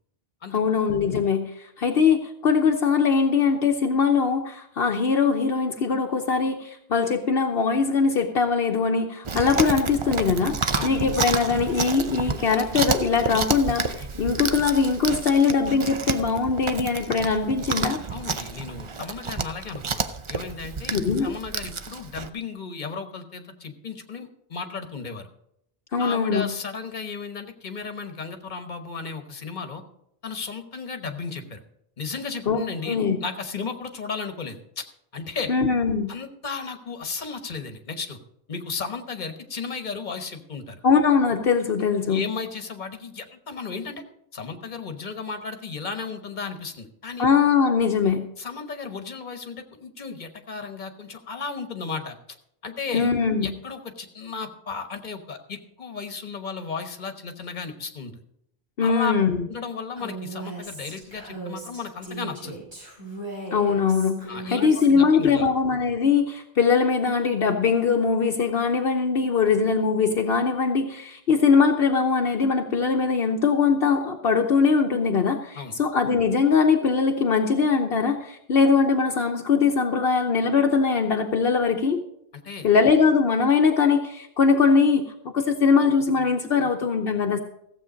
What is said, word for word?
అందుకు అవునవును. నిజమే. అయితే కొన్ని కొన్ని సార్లు ఏంటి అంటే సినిమాలో ఆ హీరో, హీరోయిన్స్‌కి కూడా ఒక్కోసారి వాళ్ళు చెప్పిన వాయిస్ గాని సెట్ అవ్వలేదు అని అలా కూడా అనిపిస్తుంది గదా! మీకెప్పుడైనా గాని ఈ ఈ క్యారెక్టర్ ఇలా కాకుండా ఇంకొకలాగా ఇంకో స్టైల్‌లో డబ్బింగ్ చెప్తే బావుండేది అని ఎప్పుడైనా అనిపించిందా? అవునండి. నేను తమన్నా గారిని అలాగే అనుకున్నాను. ఏమైందంటే ఇప్పుడు హుహు. తమన్నా గారు ఎప్పుడు డబ్బింగు ఎవరో ఒకళ్ళ చేత చెప్పించుకొని మాట్లాడుతూ ఉండేవారు. ఆవిడ అవునవును. సడెన్‌గా ఏమైందంటే 'కెమెరామన్ గంగతో రాంబాబు' అనే ఒక సినిమాలో తను సొంతంగా డబ్బింగ్ చెప్పారు. నిజంగా చెప్తున్నానండి ఓకే. నాకు ఆ సినిమా కూడా చూడాలనుకోలేదు. అంటే హ్మ్. అంతా నాకు అస్సలు నచ్చలేదండి. నెక్స్టు మీకు 'సమంత' గారికి 'చిన్మయి' గారు వాయిస్ చెప్తూ ఉంటారు. అవునవును. అది తెలుసు. తెలుసు. 'ఏమ్మాయ చేసావే' వాటికి ఎంత మనం ఏంటంటే 'సమంత' గారు ఒరిజినల్‌గా మాట్లాడితే ఇలానే ఉంటుందా అనిపిస్తుంది. కానీ ఆ! నిజమే. 'సమంత' గారి ఒరిజినల్ వాయిస్ ఉంటే కొంచెం ఎటకారంగా కొంచెం అలా ఉంటుందమాట. అంటే హ్మ్. ఎక్కడో ఒక చిన్న పా అంటే ఒక ఎక్కువ వయసున్న వాళ్ళ వాయిస్‌లా చిన్న చిన్నగా అనిపిస్తుంది. అలా హ్మ్. ఉండడం వల్ల మనకి 'సమంత' గారు West డైరెక్ట్‌గా చెప్తే మాత్రం Coast మనకు అంతగా నచ్చదు. డీ జే అవునవును. Trace. ఆ! అయితే ఈ ఇలాంటోళ్ళకి సినిమాల డబ్బింగ్ ఇవ్వాలి. ప్రభావం అనేది పిల్లల మీద అంటే ఈ డబ్బింగ్ మూవీసే కానివ్వండి, ఒరిజినల్ మూవీసే కానివ్వండి, ఈ సినిమాల ప్రభావం అనేది మన పిల్లల మీద ఎంతో కొంత పడుతూనే ఉంటుంది గదా! అవును. సో, అది నిజంగానే పిల్లలకి మంచిదే అంటారా? లేదు అంటే మన సంస్కృతి, సంప్రదాయాలు నిలబెడుతున్నాయంటారా పిల్లల వరకి? అంటే పిల్లలే గాదు మనమైనా కానీ కొన్ని కొన్ని ఒక్కోసారి సినిమాలు చూసి మనం ఇన్‌స్పైర్ అవుతూ ఉంటాం గదా!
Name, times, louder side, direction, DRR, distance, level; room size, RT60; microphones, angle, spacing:
voice 1, 0.5-18.0 20.9-21.3 25.9-26.5 32.5-32.6 32.9-33.2 35.5-36.1 40.8-42.3 47.2-48.2 52.9-53.5 58.8-59.5 63.5-64.2 64.5-82.0 82.6-87.4, left 5 dB, 70° left, 3 dB, 1.0 m, -21 dB
Chewing mastication, 9.2-22.3, right 5 dB, 35° right, 0.6 m, -30 dB
voice 2, 18.1-21.0 21.2-25.3 26.0-29.8 30.2-31.6 32.0-34.9 35.1-35.5 36.1-38.2 38.5-40.8 42.1-44.0 44.3-47.3 48.4-52.4 52.6-53.1 53.4-58.2 58.8-59.1 59.5-62.6 64.3-65.5 75.5-75.7 82.4-82.7, left 5 dB, 45° left, 7 dB, 1.3 m, -34 dB
Female speech woman speaking, 60.0-65.3, right 2 dB, 55° right, 6.4 m, -37 dB
15.0 x 7.6 x 5.1 m, 0.76 s
omnidirectional pair, 1.0 m